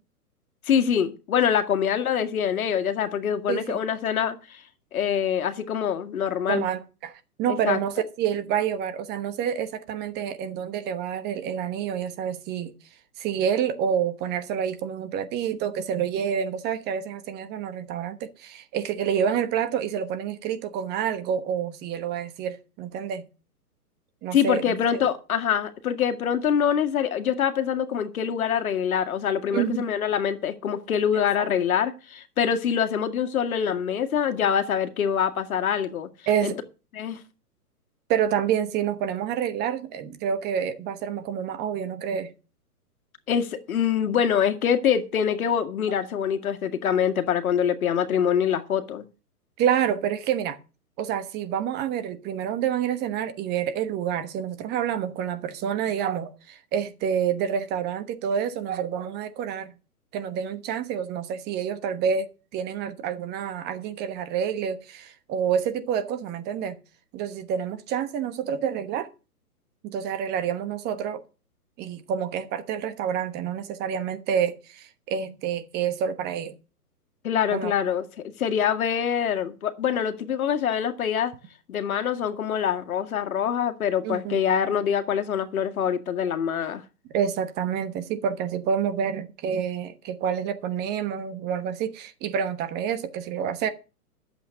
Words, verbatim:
Sí, sí. Bueno, la comida lo deciden ellos, ya sabes, porque Sí, supone que sí, una cena, eh, así como normal. romántica. No, pero no sé Exacto. si él va a llevar, o sea, no sé exactamente en dónde le va a dar el, el anillo, ya sabes, si, si él o ponérselo ahí como en un platito, que se lo lleven. Vos sabes que a veces hacen eso en los restaurantes, es que, que le llevan el plato y se lo ponen escrito con algo, o si él lo va a decir, ¿me entiendes? No Sí, sé, porque de no sé. pronto ajá, porque de pronto no necesaria yo estaba pensando como en qué lugar arreglar, o sea, lo primero que se me Ujú, viene a la mente es como qué lugar exacto. arreglar, pero si lo hacemos de un solo en la mesa, ya vas a ver que va a pasar algo. Es, Entonces pero también si nos ponemos a arreglar, eh, creo que va a ser más, como más obvio, ¿no crees? es, mm, bueno, es que te tiene que bo mirarse bonito estéticamente para cuando le pida matrimonio en la foto. Claro, pero es que mira, o sea, si vamos a ver el primero dónde van a ir a cenar y ver el lugar, si nosotros hablamos con la persona, digamos, este, del restaurante y todo eso, nosotros vamos a decorar, que nos den un chance, o no sé si ellos tal vez tienen al- alguna, alguien que les arregle o ese tipo de cosas, ¿me entiendes? Entonces, si tenemos chance nosotros de arreglar, entonces arreglaríamos nosotros y como que es parte del restaurante, no necesariamente este, que es solo para ellos, ¿o Claro, no? claro. se- Sería ver, bu- bueno, lo típico que se ve en las pedidas de mano son como las rosas rojas, pero pues que Ujú. ya él nos diga cuáles son las flores favoritas de la amada. Exactamente, sí, porque así podemos ver qué, qué cuáles le ponemos o algo así y preguntarle eso, que si lo va a hacer.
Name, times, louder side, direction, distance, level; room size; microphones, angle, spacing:
voice 1, 0.7-4.6 4.9-6.7 7.5-7.8 24.3-36.1 36.4-36.5 36.9-37.2 43.3-49.0 77.2-78.0 78.4-81.3 81.7-86.8, left 8 dB, 60° left, 2.1 m, -25 dB
voice 2, 3.5-3.8 6.5-12.7 13.2-23.2 24.2-25.0 29.5-29.8 31.1-31.4 36.3-36.6 38.1-42.3 49.6-50.6 51.0-59.7 60.1-66.8 67.1-69.1 69.8-71.2 71.8-76.5 77.5-77.7 84.0-84.4 87.1-93.7, right 8 dB, 20° right, 1.1 m, -28 dB
12.0 x 8.0 x 6.4 m
hypercardioid pair, 130°, 47 cm